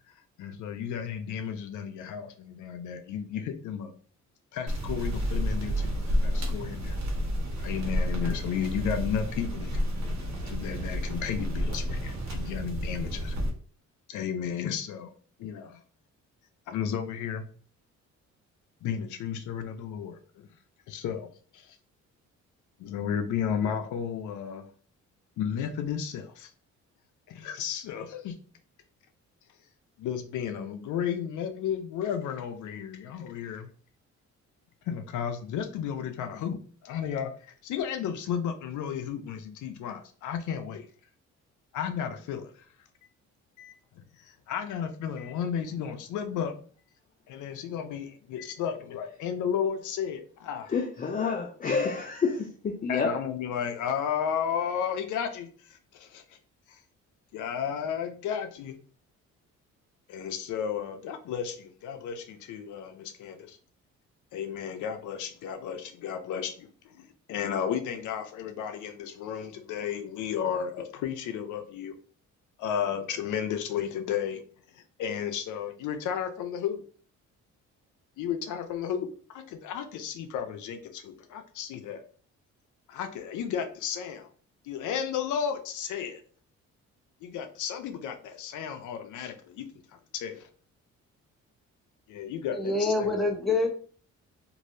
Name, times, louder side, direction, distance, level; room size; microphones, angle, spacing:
voice 1, 0.1-3.9 4.5-7.0 7.6-10.1 10.5-13.4 14.1-15.1 15.4-15.8 16.7-17.5 18.8-20.5 20.9-21.3 21.5-21.8 22.8-24.7 25.4-26.5 27.3-28.3 30.0-33.7 34.8-40.9 41.7-42.5 43.6-43.7 44.1-46.5 47.3-50.7 52.9-56.4 56.7-56.8 57.3-58.8 60.1-63.6 64.3-71.9 72.6-74.4 74.7-76.8 78.2-82.0 82.9-84.3 84.6-86.2 87.2-90.5 92.1-93.1, left 8 dB, 80° left, 0.5 m, -33 dB
sound 1, 4.7-13.5, equal, 65° right, 1.2 m, -30 dB
voice 2, 50.7-53.2, left 5 dB, 30° left, 0.4 m, -29 dB
voice 3, 92.5-93.7, left 3 dB, ahead, 0.8 m, -26 dB
3.1 x 2.6 x 2.6 m
cardioid pair, 90°, 30 cm